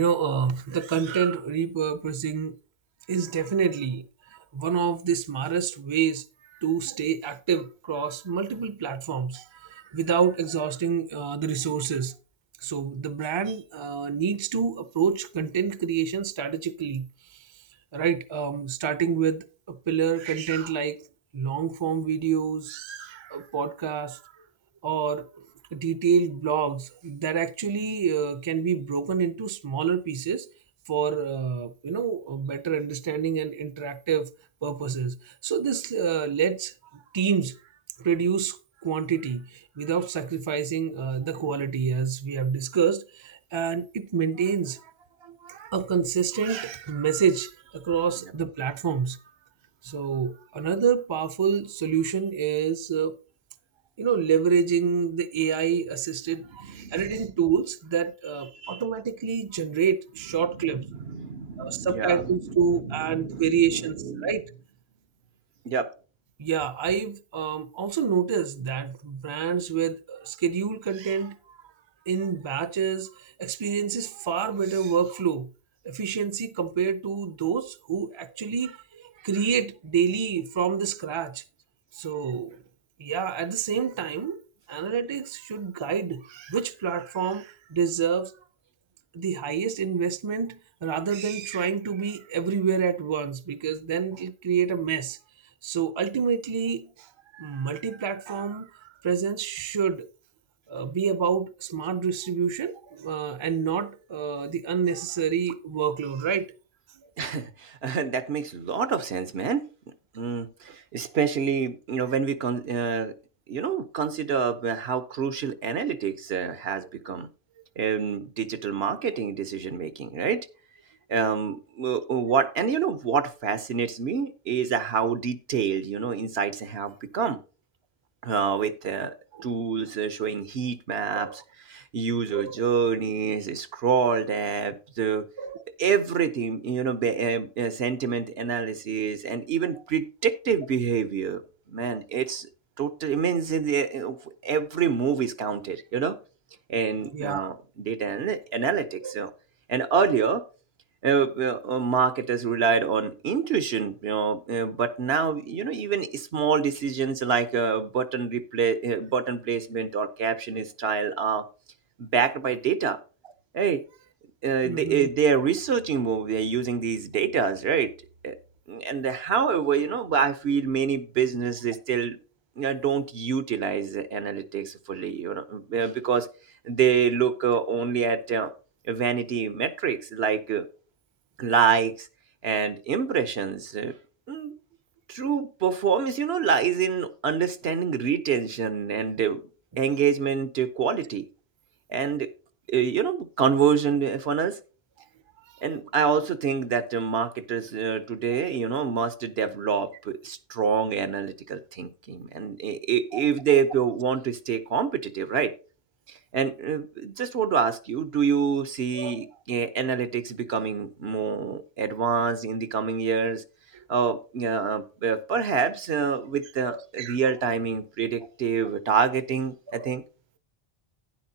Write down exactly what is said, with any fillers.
You know, uh, the content repurposing is definitely one of the smartest ways to stay active across multiple platforms without exhausting uh, the resources. So the brand uh, needs to approach content creation strategically, right? Um, starting with a pillar content like long form videos, a podcast, or detailed blogs that actually uh, can be broken into smaller pieces for uh, you know a better understanding and interactive purposes. So this uh, lets teams produce quantity without sacrificing uh, the quality, as we have discussed, and it maintains a consistent message across the platforms. So another powerful solution is uh, you know leveraging the A I assisted editing tools that uh, automatically generate short clips, uh, Yeah. subtitles too, and variations. Right? Yep. Yeah, I've um, also noticed that brands with scheduled content in batches experiences far better workflow efficiency compared to those who actually create daily from the scratch. So yeah, at the same time, analytics should guide which platform deserves the highest investment rather than trying to be everywhere at once, because then it'll create a mess. So ultimately, multi-platform presence should uh, be about smart distribution uh, and not uh, the unnecessary workload, right? That makes a lot of sense, man. Mm, especially you know when we con- uh, you know consider how crucial analytics uh, has become in digital marketing decision making, right? Um, uh, what and you know what fascinates me is how detailed you know insights have become uh, with uh, tools uh, showing heat maps, user journeys, scroll depth, uh, everything, you know, be, uh, uh, sentiment analysis, and even predictive behavior. Man, it's totally, it means the, every move is counted, you know, in Yeah. uh, data anal- analytics. So, and earlier, uh, uh, uh, marketers relied on intuition, you know, uh, but now you know even small decisions like uh, button replay, uh, button placement or caption style are backed by data. Hey, uh, they uh, they are researching more. They are using these datas, right? Uh, And however, you know, I feel many businesses still uh, don't utilize the analytics fully, you know, uh, because they look uh, only at uh, vanity metrics like. Uh, likes and impressions. Uh, mm, True performance, you know, lies in understanding retention and uh, engagement uh, quality and uh, you know conversion funnels. And I also think that uh, marketers uh, today, you know, must develop strong analytical thinking, and i- i- if they want to stay competitive, right? And uh, just want to ask you, do you see uh, analytics becoming more advanced in the coming years? Uh, yeah, uh, perhaps uh, with uh, real timing, predictive targeting, I think.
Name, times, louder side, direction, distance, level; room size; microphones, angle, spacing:
voice 1, 0.0-2.5 3.1-4.0 4.3-6.2 6.5-12.1 12.6-17.1 17.3-17.4 17.9-21.0 21.3-24.2 24.8-25.5 25.7-30.5 30.9-34.3 34.6-36.7 37.1-37.5 38.0-38.6 38.8-44.9 45.2-49.2 49.8-53.2 54.0-60.8 61.6-64.4 66.4-71.6 72.1-75.5 75.8-81.4 81.9-82.6 83.0-84.4 84.7-88.3 89.1-95.2 95.6-98.7 99.0-100.1 100.7-106.5 128.6-128.7 129.3-129.5 131.1-131.3 132.3-132.5 135.4-135.6 147.1-147.5 149.0-149.1 164.6-165.1 203.1-203.2 208.9-209.2 216.6-217.2 219.7-219.9, right 7 dB, 35° right, 0.5 m, -27 dB
voice 2, 61.1-62.6 63.1-64.3 65.6-65.9 107.2-109.7 110.1-113.1 113.5-117.3 117.8-120.5 121.1-127.4 128.2-129.1 129.4-131.4 131.7-135.2 135.8-141.4 141.7-142.5 142.8-144.2 144.4-146.2 146.7-149.3 149.7-150.4 151.0-161.5 162.0-163.0 163.5-163.8 164.4-167.9 168.2-168.4 168.7-172.2 172.6-176.3 176.6-178.5 178.9-180.6 181.4-182.1 182.4-183.9 184.3-184.5 185.1-189.4 189.8-191.2 191.9-192.3 192.7-194.6 195.6-205.5 206.1-213.4 213.9-220.0, right 6 dB, 80° right, 1.1 m, -26 dB
11.5 x 9.9 x 2.8 m
omnidirectional pair, 1.0 m